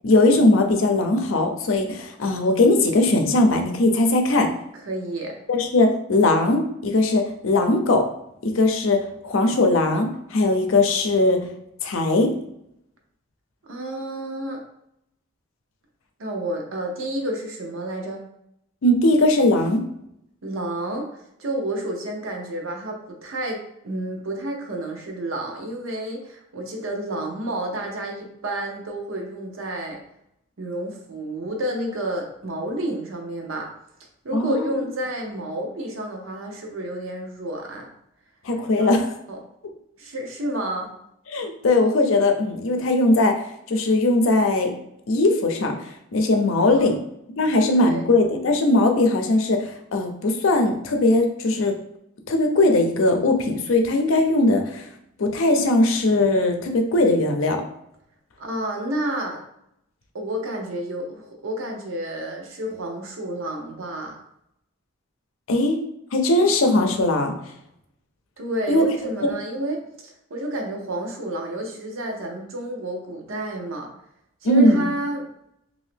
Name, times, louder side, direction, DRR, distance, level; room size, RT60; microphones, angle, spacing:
voice 1, 0.0-4.5 5.5-8.0 8.4-9.0 9.2-11.4 11.8-12.3 18.8-19.8 34.3-34.7 38.4-39.1 41.3-43.3 43.7-44.7 45.1-45.7 46.1-46.9 47.4-51.7 52.3-54.9 55.2-57.6 65.5-65.8 66.1-67.3 68.7-68.8 74.4-74.9, left 2 dB, 85° left, 5 dB, 0.5 m, -19 dB
voice 2, 4.9-5.3 13.6-14.6 16.2-18.2 20.4-21.1 21.4-30.0 30.6-33.7 34.2-37.9 38.8-38.9 39.3-39.4 40.0-40.9 46.5-47.0 47.7-48.1 58.4-59.4 60.1-64.2 68.4-73.9 74.4-75.3, right 1 dB, 90° right, 1 dB, 0.7 m, -30 dB
2.7 x 2.6 x 3.3 m, 0.77 s
head